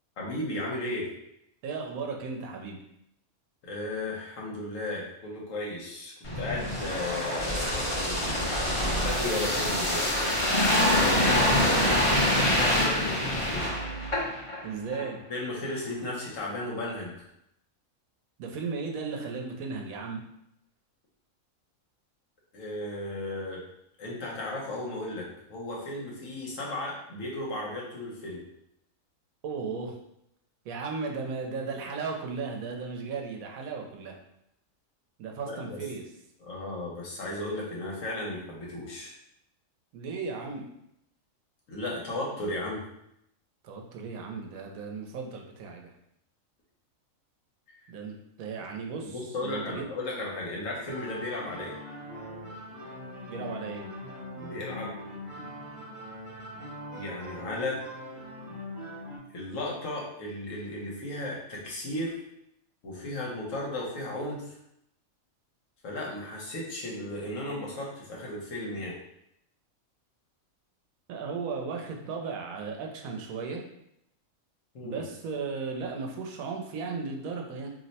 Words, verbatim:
حبيبي عامل ايه؟ ايه اخبارك انت حبيبي؟ آه الحمد لله كله كويس. كنت قاعد آه بجري ورا فيلم كده. ازاي؟ فيلم خلص لقيت نفسي تعبان وبنهج. ده فيلم ايه ده اللي خلاك بتنهج يا عم؟ آه انت هتعرفه اول ما اقول لك. هو فيلم فيه سبعة بيجروا بعربيات طول الفيلم. اوه، يا عم ده ما- ده ده الحلاوه كلها، ده ده مش جري، ده حلاوه كلها. ده فاست لا اند بس فيريس. اه بس عايز اقول لك ان انا فعلا ما حبيتهوش. ليه يا عم؟ لا توتر يا عم. توتر ليه يا عم؟ ده ده المفضل بتاعي ده. ده انت يعني بص بص، اقول لك انت على اقول جيت. لك على حاجه. انت عارف الفيلم ده بيلعب على ايه؟ بيلعب على ايه؟ بيلعب يعني على اللقطة اللي اللي فيها تكسير وفيها مطاردة وفيها عنف. فلا ما حسيتش ان إن انا انبسطت في اخر الفيلم يعني. لا، هو واخد طابع اكشن شويه. مم. بس آه، لا ما فيهوش عنف يعني للدرجه يعني.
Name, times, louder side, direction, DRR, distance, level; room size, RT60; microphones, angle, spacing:
voice 1, 0.2-1.0 3.6-8.3 8.6-10.1 12.4-13.7 15.3-17.1 22.5-23.6 24.0-28.4 35.4-35.8 36.4-39.1 41.7-42.8 47.7-47.8 49.1-51.7 54.4-55.0 56.9-57.8 59.3-62.1 62.8-64.5 65.8-69.0 74.7-75.0, left 1 dB, 70° left, -3 dB, 1.2 m, -35 dB
voice 2, 1.6-2.8 11.1-12.3 14.6-15.2 18.4-20.2 29.4-30.0 30.6-34.2 35.2-36.0 39.9-40.7 43.6-45.9 47.9-49.9 53.3-53.9 71.1-73.6 74.8-77.7, right 4 dB, 85° right, 2 dB, 1.0 m, -35 dB
sound 1, 6.2-14.6 14.9-15.1, left 1 dB, 30° left, 0.7 m, -25 dB
sound 2, 50.9-59.2, equal, 50° right, 0.8 m, -42 dB
2.8 x 2.1 x 4.0 m, 0.78 s
omnidirectional pair, 1.4 m